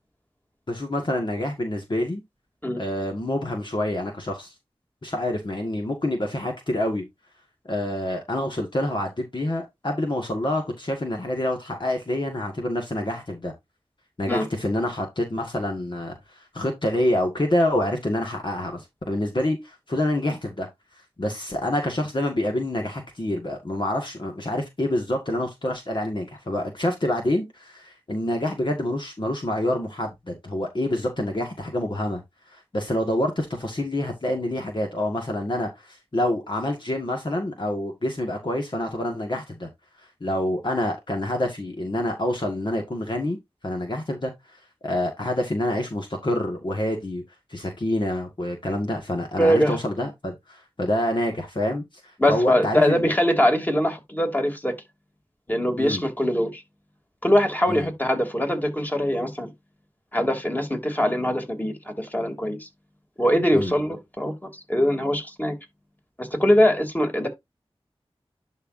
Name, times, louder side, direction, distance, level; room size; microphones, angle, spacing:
voice 1, 0.7-2.2 2.8-4.5 5.0-7.0 7.7-13.5 14.2-20.7 21.2-32.2 32.5-39.7 40.2-43.4 43.6-44.3 44.8-47.2 47.5-51.8 52.3-53.1 55.8-56.0 57.7-57.9 63.5-63.7, left 1 dB, 50° left, 1.8 m, -27 dB
voice 2, 49.4-49.8 52.2-54.7 55.5-56.6 57.2-59.5 60.1-62.7 63.2-65.5 66.2-67.3, equal, 15° left, 2.8 m, -22 dB
11.5 x 4.4 x 2.6 m
cardioid pair, 45°, 10 cm